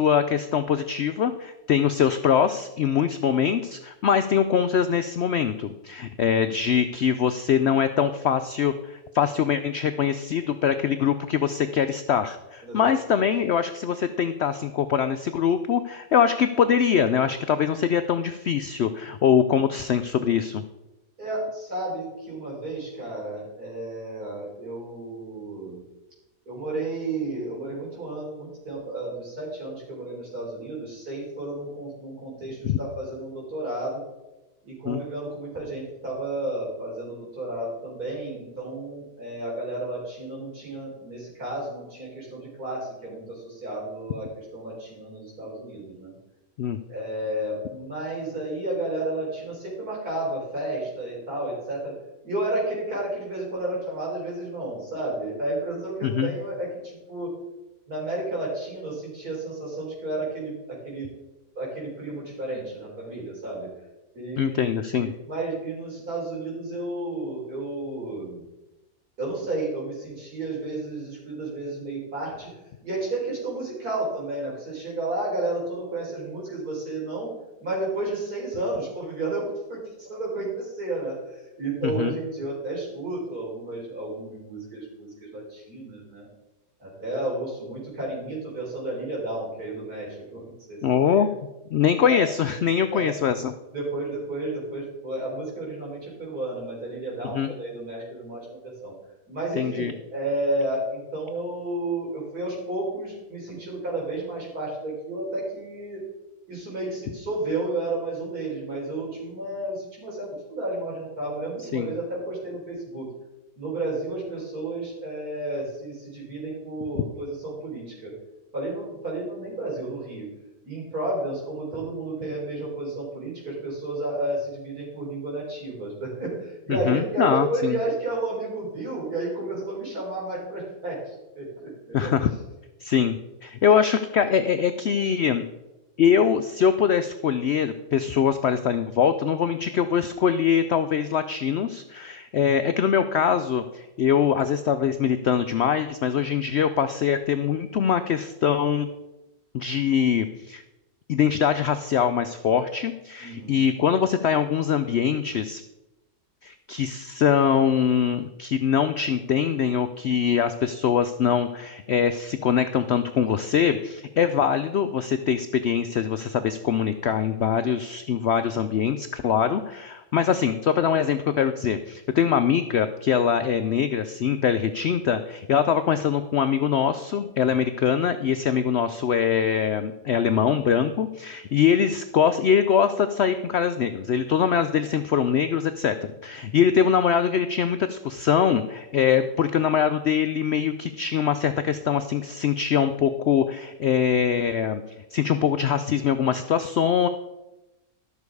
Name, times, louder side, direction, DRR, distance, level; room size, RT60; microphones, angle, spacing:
voice 1, 0.0-20.6 32.6-32.8 34.9-35.0 46.6-46.8 56.0-56.3 64.4-65.1 81.8-82.1 90.8-91.3 91.7-93.5 97.3-97.5 99.6-99.9 111.7-111.9 126.7-127.8 131.9-132.3 132.8-133.2 133.4-135.4 136.0-148.9 149.5-150.6 151.1-155.6 156.4-194.8 195.1-197.1, left 8 dB, 75° left, 11 dB, 0.6 m, -23 dB
voice 2, 21.2-25.8 26.5-34.0 34.6-44.3 44.5-46.1 46.9-51.9 52.2-57.3 57.9-60.5 60.8-61.1 61.5-63.7 64.1-68.4 69.2-72.5 72.8-77.3 77.6-79.4 79.7-81.2 81.6-86.3 86.8-90.4 90.7-91.2 91.9-92.2 92.9-93.5 93.7-98.9 99.3-106.0 106.5-113.1 113.6-118.1 118.5-120.3 120.6-132.1 133.7-133.8 153.2-153.6, right 2 dB, 65° right, -4 dB, 4.6 m, -32 dB
13.0 x 6.8 x 4.7 m, 0.99 s
omnidirectional pair, 1.7 m